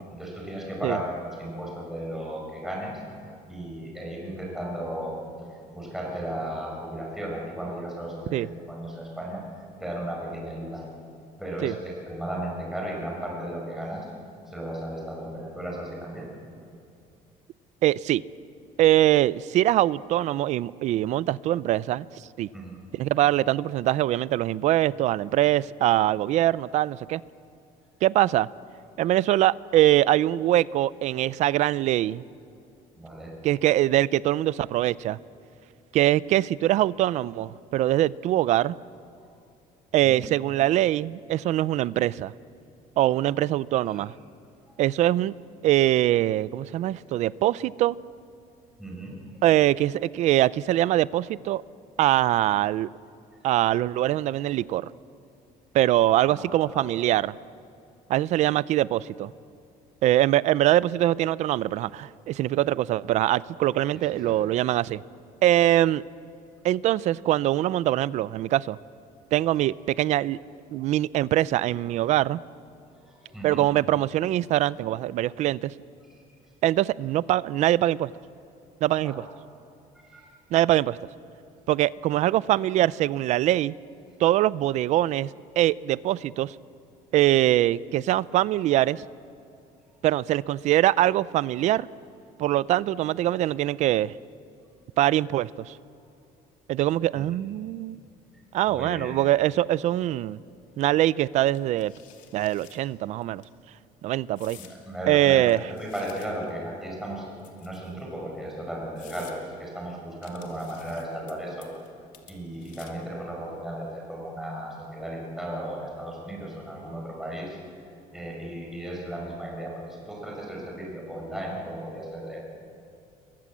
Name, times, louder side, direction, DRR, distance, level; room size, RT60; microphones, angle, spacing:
voice 1, 0.1-3.0 3.5-5.2 5.7-9.4 9.8-10.8 11.4-14.1 14.5-16.3 22.5-22.7 33.0-33.3 40.0-40.3 43.9-44.0 44.7-44.8 48.8-49.2 56.3-56.9 64.3-64.4 73.1-73.6 78.9-79.2 79.9-80.3 97.1-97.2 98.7-99.2 104.6-105.4 105.7-107.3 107.6-111.7 112.3-117.6 118.1-122.4, right 1 dB, 5° right, -3 dB, 5.4 m, -35 dB
voice 2, 17.8-18.2 18.8-22.5 23.0-27.2 28.0-28.5 29.0-32.2 33.4-35.2 35.9-38.7 39.9-42.3 43.0-44.1 44.8-45.4 45.6-48.0 49.4-51.6 52.0-52.9 53.4-54.9 55.7-57.4 58.1-59.3 60.0-65.0 65.4-66.0 66.6-68.8 69.3-70.4 70.7-72.4 73.4-75.7 76.6-78.1 78.8-79.2 80.5-81.0 81.7-83.7 84.2-85.3 85.6-86.5 87.1-89.0 90.0-91.9 92.4-94.1 95.0-95.7 96.7-98.0 98.5-100.4 100.8-101.9 102.3-103.4 104.0-104.6 105.1-105.6, right 14 dB, 55° right, 20 dB, 0.5 m, -23 dB
sound 1, 101.5-102.8 103.2-103.5 104.4-104.8 105.4-106.6 107.4-108.0 108.5-108.6 109.0-109.4 110.2-111.3 111.6-111.9 112.1-113.1, left 10 dB, 65° left, 2.8 m, -51 dB
29.5 x 23.0 x 7.5 m, 2.5 s
cardioid pair, 165°, 15 cm